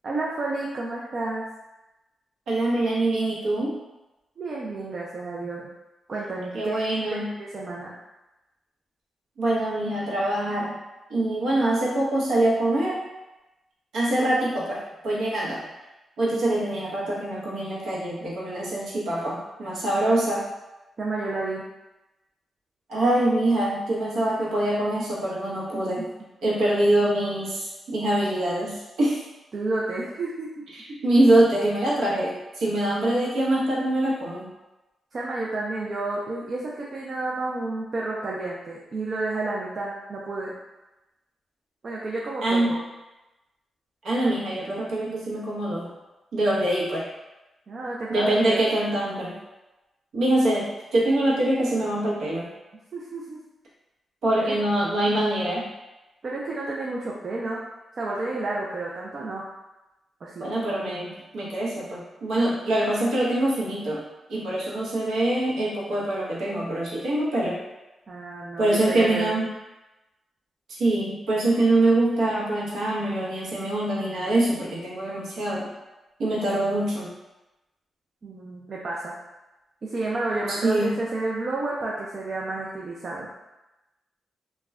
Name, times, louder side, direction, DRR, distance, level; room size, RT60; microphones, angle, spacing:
voice 1, 0.0-1.4 4.4-5.7 6.1-6.9 7.1-7.9 21.0-21.6 25.7-26.1 29.5-30.6 35.1-40.5 41.8-42.8 47.7-48.6 52.9-53.4 54.4-54.6 56.2-57.6 58.0-59.5 60.2-60.5 68.1-69.3 78.2-79.1 79.8-83.3, right 2 dB, 50° right, -4 dB, 0.4 m, -31 dB
voice 2, 2.5-3.7 6.5-7.3 9.4-10.8 11.1-13.0 13.9-15.6 16.2-20.5 22.9-26.0 26.4-29.2 30.7-34.5 42.4-42.7 44.0-45.9 46.3-47.1 48.1-49.4 50.1-52.5 54.2-55.6 60.4-64.0 64.3-67.6 68.6-69.5 70.7-75.7 76.2-77.1 80.5-80.9, right 1 dB, 85° right, -6 dB, 0.8 m, -24 dB
2.2 x 2.1 x 3.4 m, 1.0 s
cardioid pair, 100°, 0 cm